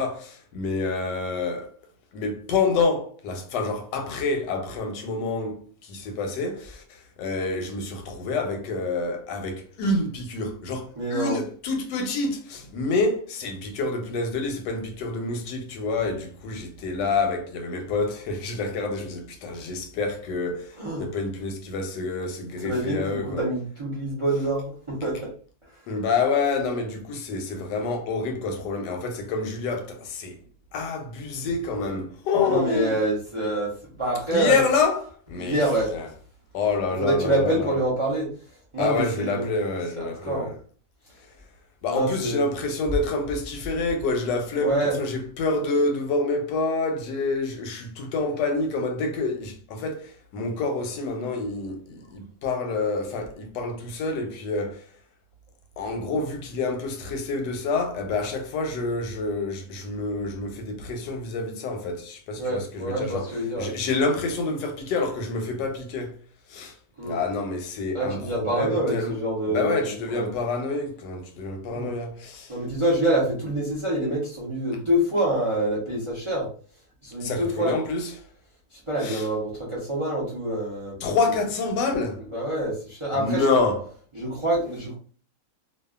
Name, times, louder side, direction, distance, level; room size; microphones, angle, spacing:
voice 1, 0.0-1.7 2.1-23.4 25.9-30.4 30.7-33.0 34.3-35.6 35.9-36.1 36.5-37.8 38.8-40.6 41.8-54.9 55.8-66.2 66.5-66.8 67.0-69.2 69.5-72.5 77.2-78.1 79.0-79.3 81.0-82.2 83.1-83.8, left 3 dB, 85° left, 1.2 m, -27 dB
voice 2, 11.0-11.4 20.8-21.1 22.6-25.3 32.4-34.6 35.4-35.9 37.0-38.3 38.7-39.5 40.0-40.5 41.9-42.4 44.6-45.0 62.4-63.7 67.0-67.2 67.9-69.7 70.1-70.3 71.7-71.9 72.5-76.5 77.0-77.8 78.7-81.0 82.3-83.4 84.2-84.9, right 1 dB, 45° right, 0.3 m, -26 dB
2.7 x 2.3 x 2.3 m
omnidirectional pair, 1.8 m